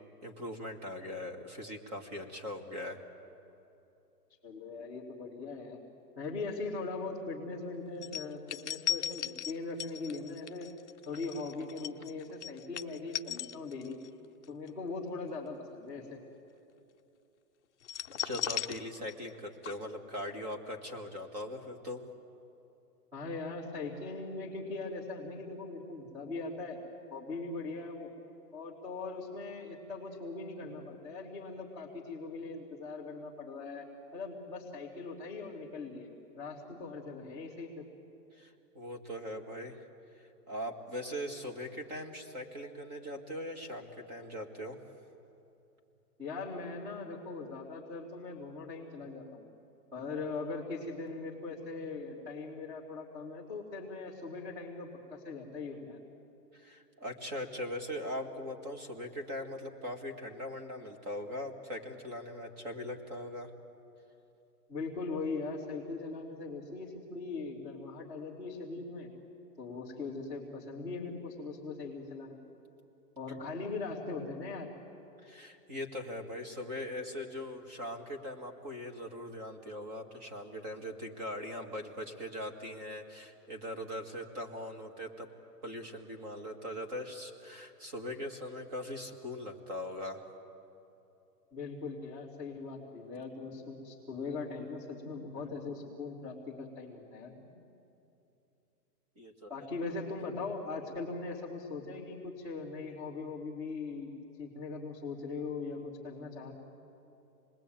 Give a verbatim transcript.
Improvement आ गया है, physique काफ़ी अच्छा हो गया है। चलो यार, ये तो बढ़िया है। मैं भी ऐसे ही थोड़ा बहुत फिटनेस फिटनेस को ऐसे मेंटेन रखने के लिए ना, ऐसे थोड़ी हॉबी के रूप में ऐसे साइकिलिंग वाइकलिंग कर लेता हूँ डेली। तो मेरे को वो थोड़ा ज्यादा पसंद है ऐसे। अच्छा, तो आप डेली साइकिलिंग करते हो, मतलब कार्डियो आपका अच्छा हो जाता होगा फिर तो। हाँ यार, साइकिलिंग में क्योंकि यार ऐसा है ना कि देखो, मेरे को मजा भी आता है, हॉबी भी बढ़िया है वो। और तो और उसमें इतना कुछ वो भी नहीं करना पड़ता यार, कि मतलब काफी चीजों के लिए इंतजार करना पड़ रहा है। मतलब बस साइकिल उठाई और निकल लिए। रास्ते तो हर जगह है ही सही फिर। वो तो है भाई। आप वैसे सुबह के टाइम साइकिलिंग करने जाते हो या शाम के टाइम जाते हो? यार मैं ना देखो, ज्यादातर तो मैं दोनों टाइम चला जाता हूँ। पर अगर किसी दिन मेरे को ऐसे टाइम मेरा थोड़ा कम है, तो फिर मैं सुबह के टाइम तो पक्का से जाता ही हूँ यार। अच्छा अच्छा, वैसे आपको बताऊं, सुबह के टाइम मतलब काफी ठंडा वंडा मिलता होगा, साइकिल चलाने में अच्छा भी लगता होगा। बिल्कुल वही यार, साइकिल चलाने से वैसे ही ऐसी थोड़ी गर्माहट आ जाती है शरीर में। तो उसकी वजह से पसंद भी है मेरे को सुबह सुबह साइकिल चलाना। और खाली भी रास्ते होते हैं ना यार। ये तो है भाई। सुबह ऐसे जो शाम के टाइम आपको ये जरूर ध्यान दिया होगा आपने, शाम के टाइम जो इतनी गाड़ियां बज बज के जाती हैं, इधर उधर से इतना हॉर्न होते हैं, तब पोल्यूशन भी मान लो इतना जाता है। स- सुबह के समय काफी सुकून लगता होगा। बिल्कुल यार, सही बात कही है यार तुमने। सु- सुबह का टाइम ना सच में बहुत ऐसे सुकून प्राप्ति का टाइम होता है यार। ये तो है। बाकी वैसे तुम बताओ, आजकल तुमने ऐसा कुछ सोचा है कि कुछ नई हॉबी वॉबी भी सीखने का तुम सोच रहे हो या कुछ करना चाह रहे हो?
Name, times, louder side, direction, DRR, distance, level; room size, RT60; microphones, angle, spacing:
voice 1, 0.2-3.0 18.1-22.0 38.3-39.8 40.5-44.8 56.5-63.5 75.2-85.3 85.6-90.2 99.2-99.7, left 1 dB, 25° right, 4 dB, 1.8 m, -40 dB
voice 2, 4.4-5.8 6.2-10.7 11.1-14.0 14.5-16.2 23.1-26.8 27.1-28.1 28.5-33.9 34.1-36.1 36.4-37.9 46.2-49.4 49.9-56.0 64.7-69.1 69.6-72.4 73.2-74.7 91.5-97.7 99.5-106.5, left 3 dB, 5° right, -3 dB, 1.9 m, -40 dB
sound 1, 8.0-14.1 14.4-14.7 17.8-19.4 19.6-19.7, left 9 dB, 45° left, 0.6 m, -37 dB
28.0 x 20.5 x 9.0 m, 2.8 s
hypercardioid pair, 175°, 49 cm